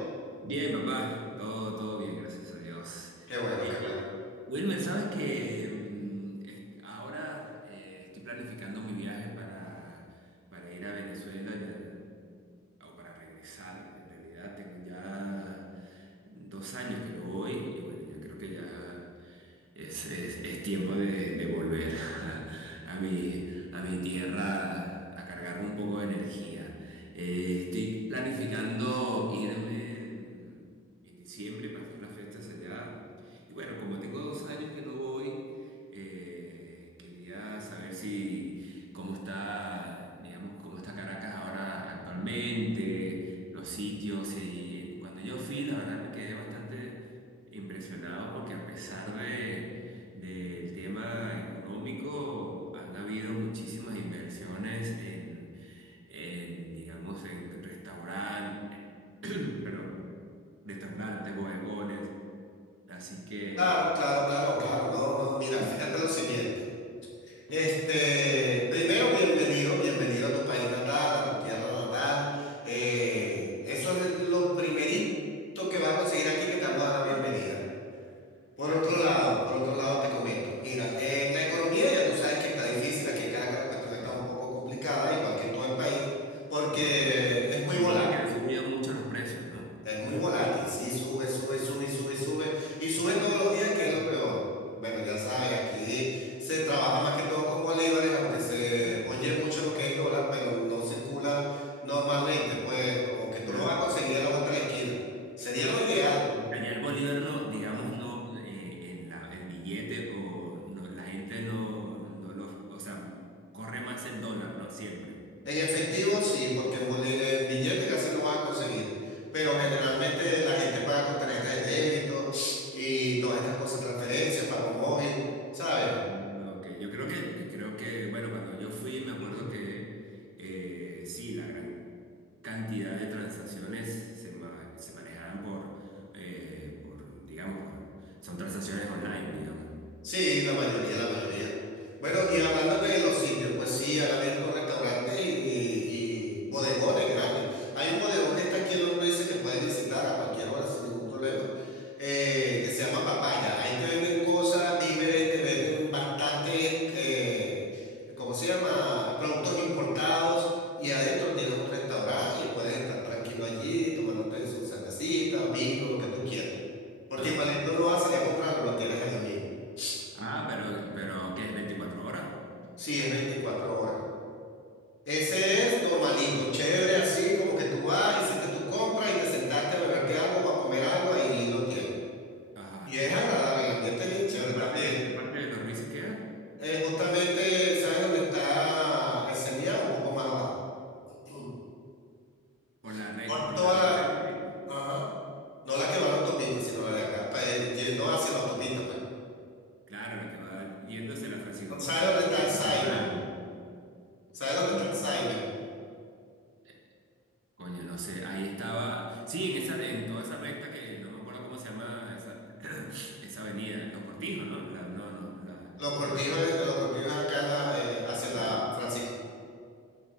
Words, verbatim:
Bien, papá, todo, todo bien, gracias a Dios. Qué bueno, qué bueno. Eh, Wilmer, sabes que mm, eh, ahora eh, estoy planificando mi viaje para, para ir a Venezuela ya- o para regresar. En realidad tengo ya dos años que no voy y bueno, yo creo que ya es, es- es tiempo de, de volver a, a mi, a mi tierra a cargar un poco de energía. Eh, estoy planificando irme en diciembre, pasar las fiestas allá. Y bueno, como tengo dos años que no voy, eh, quería saber si cómo está, digamos, cómo está Caracas ahora actualmente, los sitios. Y cuando yo fui, la verdad me quedé bastante impresionado porque a pesar de, del tema económico, han habido muchísimas inversiones en, en, digamos, en restaurantes, perdón, restaurantes, bodegones. Así Claro, que, claro, claro, claro. No, no, mira, fíjate lo siguiente. Este, primero, bienvenido, bienvenido a tu país natal, a tu tierra natal. Eh, eso es lo primerito que vas a conseguir aquí, que te vamos a dar la bienvenida. Por otro lado, por otro lado te comento, mira, en la economía ya tú sabes que está difícil, aquí en Caracas la cuestión está un poco complicada, igual que en todo el país, porque es muy sí, que han volátil. subido mucho los precios, ¿no? Es muy volátil, sí, sube, sube, sube, sube, sube, y sube todos los días, que es lo peor. Bueno, ya sabes, aquí se trabaja más que todo con bolívares, aunque se oye mucho lo que es dólar, pero no circula normalmente, pues como que tú lo vas a Claro. conseguir a la vuelta de la esquina. Sería lo ideal. Allá el bolívar no, digamos, no, eh, el, la- el billete o no, la gente no, no lo, o sea, corre más el dólar, ¿no? Siempre. En efectivo sí, porque en boli- en billete casi no vas a conseguir, pero generalmente la gente paga con tarjeta de débito y todas estas cosas, transferencias, pago móvil, ¿sabes? Ah, ok, yo creo que, creo que, bueno, cuando yo fui me acuerdo que eh, sí, la gran cantidad de transacciones se, ma- se manejaban por, eh, por, digamos, por- son transacciones online, digamos. Sí, la mayoría, la mayoría. Bueno, y hablando de los sitios, pues sí, han abierto restaurantes y, y- y bodegones grandes. Hay un bodegón que está aquí en los meses que puedes visitar a cualquier hora sin ningún problema, eh, que se llama Papaya. Ahí te venden cosas, víveres, te venden bastante, eh, ¿cómo se llama? Productos importados, y adentro tienes un restaurante y puedes estar tranquilo allí, tomándote su cervecita, vino, lo que tú quieras. Porque Ah, igualito no vas a salir a comprarlo, lo tienes allá mismo. ah, pero, pero ¿qué es veinticuatro horas? Sí, es veinticuatro horas. Ese es normalito, chévere, así como que tú vas, hiciste tu compra y te sentaste a beberte algo o a comer algo, ahí lo tienes. Y Ajá. es agradable, el ambiente es bien ¿En qué chévere parte, en qué también. parte de los Luises queda? Eh, justamente, ¿sabes dónde está el semillado? Un poco más abajo. Por la red, Por por la toda la... red. Ajá. No la que va a la autopista, sino la de acá, pa- eh, yendo hacia la autopista, pues. Claro, la que va yéndose a la Francisco ¿Sabes dónde está el Francisco Cyber? Morazán. ¿Sabes dónde está el Cyber? Coño, no sé, ahí estaba. Sí, en esa, en toda esa recta que no me acuerdo cómo se llama esa, esa avenida, Los Cortijos, ¿no? La- no, no, la, Los cortijos, los cortijos acá en la, eh, hacia la Francisco.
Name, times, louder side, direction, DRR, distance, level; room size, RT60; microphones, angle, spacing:
voice 1, 0.4-3.3 3.6-3.9 4.5-10.0 10.5-12.0 12.8-30.6 31.0-47.0 47.5-58.8 59.2-59.9 60.6-62.1 62.9-63.8 65.6-65.7 77.1-77.2 78.7-79.0 84.0-84.2 86.7-86.9 87.7-89.7 92.2-92.3 93.9-94.0 98.8-99.0 103.5-103.8 106.4-113.2 113.5-115.2 119.6-119.8 125.9-131.8 132.4-139.7 142.1-142.5 155.1-155.2 155.5-155.6 167.2-167.5 170.1-172.4 182.5-183.0 184.3-186.3 192.8-194.6 199.9-203.3 204.6-205.0 206.6-206.8 207.6-215.7 216.0-216.3 218.1-218.6, right 1 dB, 65° right, 0 dB, 1.5 m, -37 dB
voice 2, 3.3-4.0 63.6-65.6 65.9-66.5 67.5-75.0 75.5-77.6 78.6-86.1 86.5-88.1 89.8-104.9 105.4-106.3 107.7-107.9 115.4-125.2 125.5-126.0 129.3-129.4 140.0-141.5 142.0-157.9 158.2-166.5 167.1-169.5 169.8-170.0 172.8-174.0 175.1-181.9 182.9-184.9 186.6-190.5 191.2-191.5 193.3-194.0 194.7-195.0 195.6-199.0 201.7-203.0 204.3-205.4 215.8-219.1, left 1 dB, 55° left, -5 dB, 2.7 m, -29 dB
7.8 x 6.0 x 7.8 m, 2.2 s
head